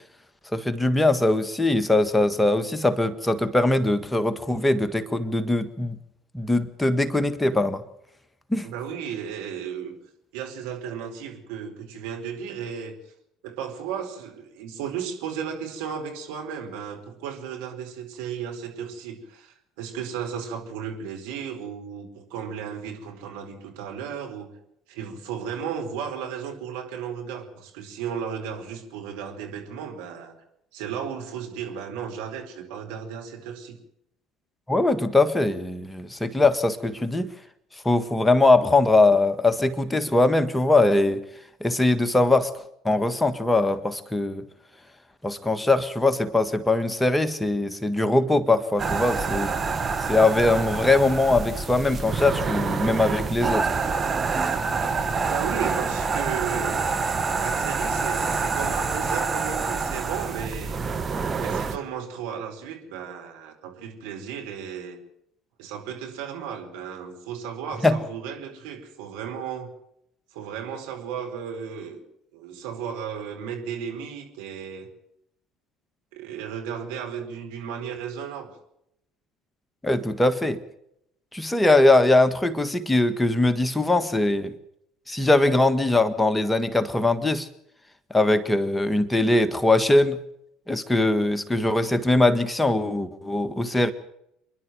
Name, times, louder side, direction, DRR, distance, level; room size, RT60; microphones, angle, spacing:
voice 1, 0.5-6.0 6.3-7.8 8.5-8.7 34.7-37.3 37.8-41.2 41.6-42.5 42.8-44.4 45.2-49.5 50.1-53.7 67.8-68.0 79.8-80.6 81.3-84.5 85.1-87.5 88.1-90.2 90.7-93.9, left 2 dB, 10° left, 11 dB, 1.6 m, -21 dB
voice 2, 8.6-9.9 10.3-12.9 13.4-24.5 24.9-30.3 30.7-33.8 55.3-56.8 57.4-60.8 61.4-65.0 65.6-69.7 70.3-72.0 72.3-74.9 76.1-78.5, right 7 dB, 70° right, 2 dB, 4.7 m, -34 dB
sound 1, 48.8-61.8, right 4 dB, 30° right, 1.8 m, -27 dB
27.5 x 11.5 x 9.1 m, 0.78 s
figure-of-eight pair, 60°, 0 cm